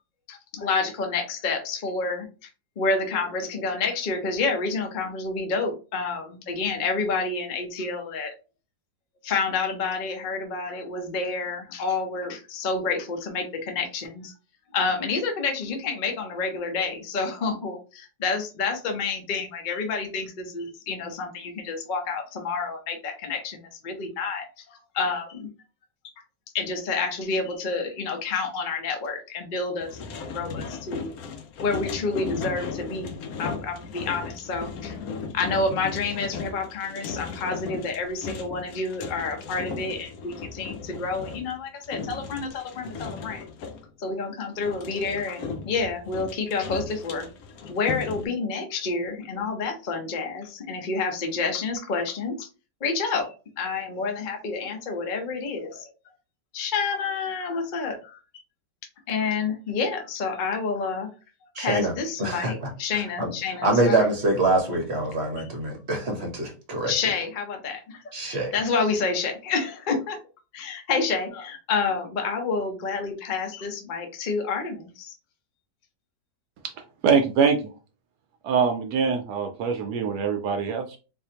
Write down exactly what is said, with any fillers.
logical next steps for where the conference can go next year. Because yeah, regional conference will be dope. Um, again, everybody in A T L that found out about it, heard about it, was there. All were so grateful to make the connections. Um, and these are connections you can't make on a regular day. So that's that's the main thing. Like everybody thinks this is, you know, something you can just walk out tomorrow and make that connection. It's really not. Um, and just to actually be able to, you know, count on our network and build us and grow us to where we truly deserve to be. I'm, I'm to be honest. So I know what my dream is for Hip Hop Congress. I'm positive that every single one of you are a part of it, and we continue to grow. And, you know, like I said, tell a friend to tell a friend to tell a friend. So we're going to come through and be there. And, yeah, we'll keep y'all posted for where it'll be next year and all that fun jazz. And if you have suggestions, questions, reach out. I am more than happy to answer whatever it is. Shana, what's up? And, yeah, so I will uh, pass Shana. this mic. Shana. Shana. I made that mistake last week. I was I meant to make I meant to correct Shay. It. How about that? Shay. That's why we say Shay. Hey, Shay. Um, but I will gladly pass this mic to Artemis. Thank you, thank you. Um, again, a uh, pleasure meeting with everybody else.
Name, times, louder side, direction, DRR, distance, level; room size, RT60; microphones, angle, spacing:
voice 1, 0.3-2.3 2.8-8.3 9.2-14.3 14.7-23.6 23.8-25.5 26.5-30.0 30.3-31.1 31.6-35.0 35.3-43.4 44.0-47.3 47.7-52.5 52.8-53.3 53.6-55.9 56.5-58.2 59.1-61.1 61.6-64.1 66.9-68.0 68.2-70.2 70.5-75.1, left 4 dB, 45° left, 3 dB, 0.6 m, -29 dB
sound 1, 29.8-43.9 44.6-48.3, left 5 dB, 70° left, 0.9 m, -36 dB
voice 2, 61.5-61.9 62.2-63.3 63.6-66.9 68.1-68.5, right 2 dB, 45° right, 2 dB, 0.9 m, -25 dB
voice 3, 77.0-77.7 78.4-81.0, right 6 dB, 70° right, 5 dB, 1.1 m, -23 dB
3.9 x 2.8 x 2.8 m, 0.33 s
omnidirectional pair, 1.9 m